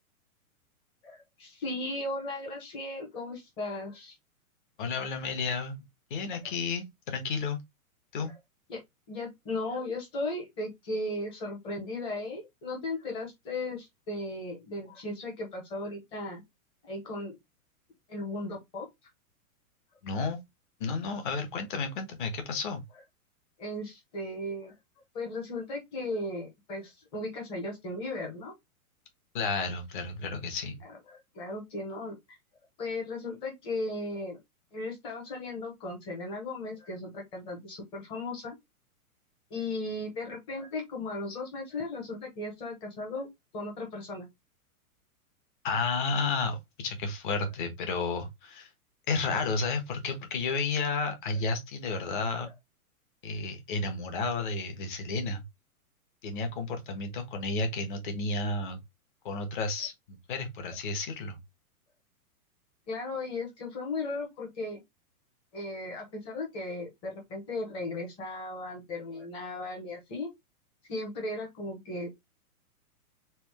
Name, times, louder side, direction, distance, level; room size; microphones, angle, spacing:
voice 1, 1.0-4.2 8.2-8.3 8.7-8.8 9.1-16.4 16.8-17.4 18.1-18.9 23.6-24.7 25.1-28.5 30.8-32.2 32.8-34.4 34.7-38.5 39.5-43.3 43.5-44.3 62.9-64.8 65.5-70.3 70.9-72.2, left 2 dB, 10° left, 0.8 m, -36 dB
voice 2, 4.8-5.8 6.1-7.6 8.1-8.3 20.0-20.4 20.8-22.8 29.3-30.8 45.6-48.7 49.1-52.5 53.2-55.4 56.2-58.8 59.2-61.4, left 4 dB, 35° left, 1.1 m, -32 dB
3.5 x 3.4 x 3.4 m
hypercardioid pair, 170°, 44 cm